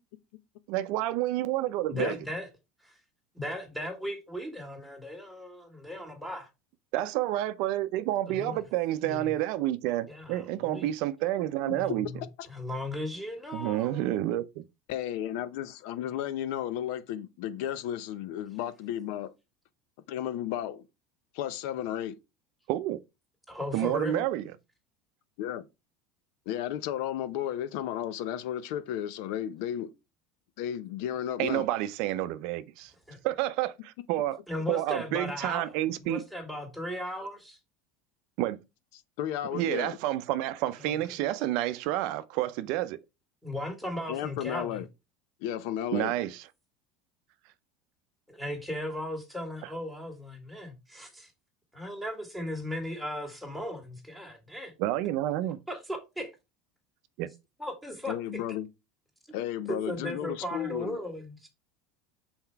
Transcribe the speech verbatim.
Like, why wouldn't you want to go to That Philly? that that that week we down there, they on they on a bye. That's all right, but it's gonna be other things down there that weekend. Yeah, It's gonna be some things down there that weekend. As long as you know. Mm-hmm. Hey, and I'm just I'm just letting you know. It look like the, the guest list is, is about to be about. I think I'm gonna be about plus seven or eight. Cool. Oh, the more the merrier. Yeah, yeah. I didn't tell all my boys. They talking about oh, so that's where the trip is. So they they they gearing up. Ain't now. Nobody saying no to Vegas for, and what's for that, a big time H B. What's that about three hours? What? Three hours. Yeah, yeah. That's from from from Phoenix. Yeah, that's a nice drive across the desert. One time about from, from L A. Yeah, from L A. Nice. Hey, Kev, I was telling, oh, I was like, man, I ain't never seen as many uh, Samoans. God damn. Well, you know, I mean. like, yes. I was like, hey, brother. Hey, brother. Just go to school with them.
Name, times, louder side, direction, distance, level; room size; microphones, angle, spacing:
voice 1, 0.7-2.2 6.9-12.1 13.5-14.6 22.7-23.0 23.7-24.4 31.4-32.9 33.2-34.4 34.7-36.2 38.4-38.6 39.5-43.0 45.9-46.4 54.8-55.6 57.2-57.3, right 14 dB, 60° right, 0.5 m, -29 dB
voice 2, 1.9-2.5 2.8-3.0 3.3-6.5 8.3-8.6 9.0-9.3 10.1-10.9 11.7-12.2 12.5-14.2 23.5-24.2 33.1-33.2 34.5-35.7 36.0-37.6 40.8-40.9 43.4-44.8 48.3-51.3 51.7-54.7 55.7-55.8 56.2-56.3 57.6-58.2 59.3-59.4 59.7-61.5, left 1 dB, ahead, 1.7 m, -37 dB
voice 3, 14.9-19.3 20.1-20.8 21.3-22.2 25.4-25.7 26.5-29.9 30.6-31.6 39.2-40.0 44.1-44.9 45.4-46.1 58.1-58.7 59.3-61.0, left 11 dB, 65° left, 0.7 m, -33 dB
5.8 x 4.4 x 4.5 m
cardioid pair, 160°, 0 cm